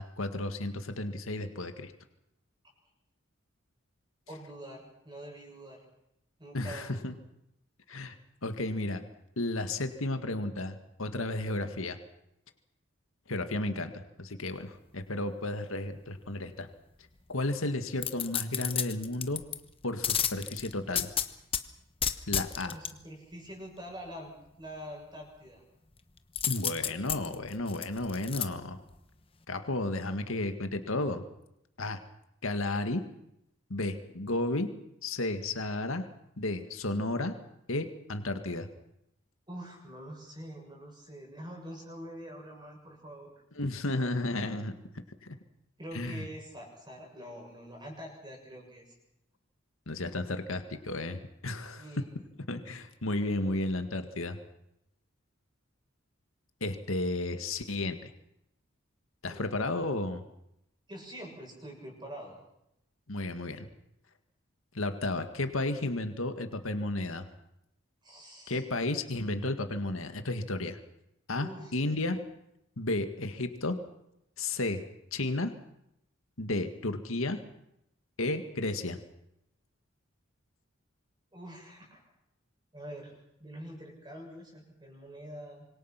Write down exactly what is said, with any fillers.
cuatrocientos setenta y seis después de Cristo. Por dudar, no debí dudar. Nunca debí dudar. Ok, mira, la séptima pregunta, otra vez de geografía. Geografía me encanta, así que bueno, espero puedas re responder esta. ¿Cuál es el desierto más grande del mundo por su superficie total? La A. Superficie total a la, la Antártida. Bueno, bueno, bueno, bueno. Capo, déjame que cuente todo. A. Kalahari. B. Gobi. C. Sahara. D. Sonora. E. Antártida. Uf, no lo sé, no lo sé. Déjame pensar media hora más, por favor. Creo que es Sahara. No, no, no. Antártida creo que es. No seas tan sarcástico, ¿eh? Mm. Muy bien, muy bien, la Antártida. Este, siguiente. ¿Estás preparado? Yo siempre estoy preparado. Muy bien, muy bien. La octava. ¿Qué país inventó el papel moneda? ¿Qué país inventó el papel moneda? Esto es historia. A. India. B. Egipto. C. China. D. Turquía. E. Grecia. Uf. A ver, de los intercambios, el papel moneda.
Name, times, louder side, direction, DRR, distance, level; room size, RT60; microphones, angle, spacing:
voice 1, 0.0-1.9 6.5-7.2 7.9-8.2 8.4-9.0 9.4-12.0 13.3-16.7 17.3-19.4 19.8-21.1 22.3-22.7 26.5-28.8 29.5-31.2 31.8-32.0 32.4-33.0 33.7-34.7 35.0-36.1 36.4-37.3 37.7-38.7 43.5-44.7 45.9-46.2 49.9-52.0 52.5-54.4 56.6-58.1 59.2-60.2 63.1-63.7 64.7-67.3 68.5-70.8 71.3-72.2 72.8-73.8 74.4-74.8 75.1-75.5 76.4-77.4 78.2-79.0, left 2 dB, 80° left, 8 dB, 2.0 m, -33 dB
voice 2, 4.3-5.8 6.4-7.0 22.7-25.6 39.5-43.3 43.8-43.9 45.8-48.9 51.8-52.1 59.3-59.5 60.9-62.4 68.0-68.6 71.4-71.8 81.3-82.0 82.7-83.1 83.4-85.7, equal, 20° right, 0 dB, 7.1 m, -45 dB
sound 1, 18.0-19.6 20.0-21.6 22.0-22.9 26.4-28.4 28.9-29.0, left 9 dB, 25° left, 1.0 m, -31 dB
26.5 x 22.5 x 5.9 m, 0.80 s
head